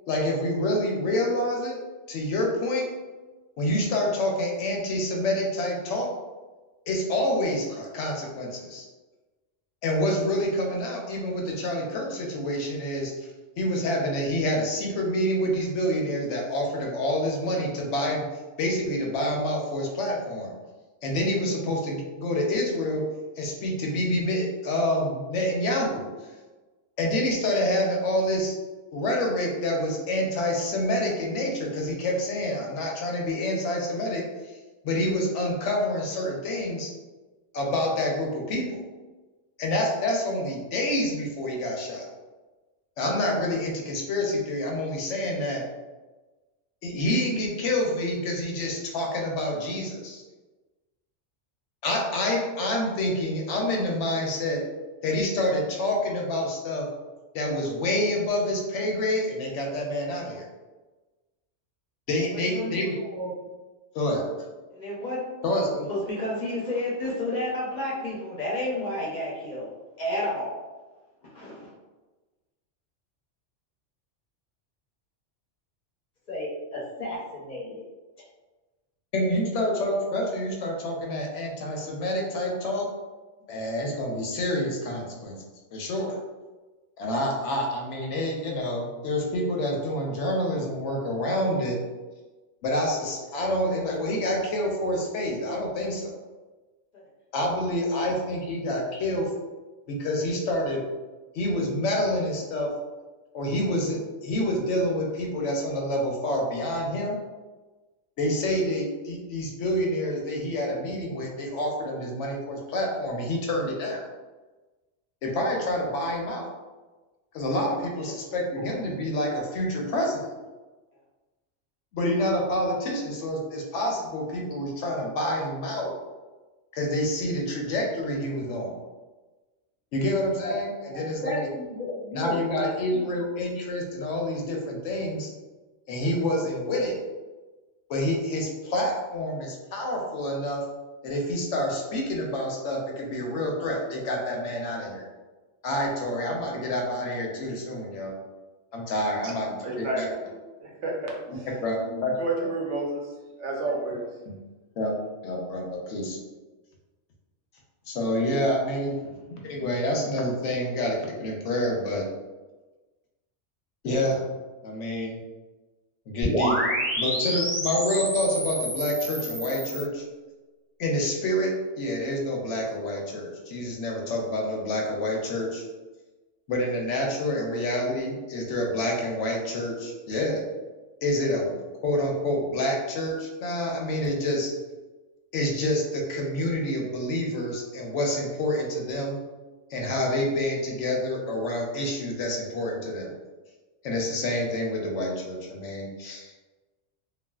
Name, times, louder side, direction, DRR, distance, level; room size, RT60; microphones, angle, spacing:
voice 1, 0.1-1.8 2.1-2.9 3.6-6.1 6.9-8.9 9.8-13.1 13.6-18.3 18.6-20.5 21.0-23.1 23.4-26.1 27.0-28.5 28.9-34.6 34.8-36.9 37.5-38.8 39.6-42.1 43.0-45.6 46.8-50.2 51.8-54.6 55.0-56.9 57.3-60.5 62.1-62.9 63.9-64.2 65.4-65.9 79.1-82.9 83.5-85.4 85.7-86.2 87.0-91.8 92.6-96.2 97.3-99.3 99.9-100.8 101.3-102.7 103.3-107.2 108.2-114.1 115.2-116.5 117.3-120.3 121.9-125.9 126.7-128.7 129.9-131.4 132.1-135.3 135.9-137.0 137.9-140.7 141.0-145.0 145.6-148.2 148.7-150.1 151.6-152.1 152.4-152.5 154.8-154.9 155.2-156.2 157.9-162.0 163.8-164.2 164.6-165.2 166.1-166.6 167.0-170.0 170.8-175.6 176.5-180.4 181.0-181.5 181.8-184.5 185.3-189.2 189.7-193.1 193.8-196.4, left 1 dB, 80° left, 0 dB, 1.0 m, -27 dB
voice 2, 62.3-63.3 64.7-69.7 70.0-70.6 71.3-71.7 76.3-77.8 130.4-130.5 130.9-133.0 151.7-152.1, left 1 dB, 45° left, -4 dB, 0.7 m, -32 dB
voice 3, 149.6-150.3 150.6-151.5 152.2-153.1 153.4-154.0, right 2 dB, 85° right, -1 dB, 1.0 m, -30 dB
sound 1, 166.2-169.8, equal, 30° right, 1.6 m, -28 dB
3.2 x 2.3 x 2.3 m, 1.2 s
omnidirectional pair, 1.2 m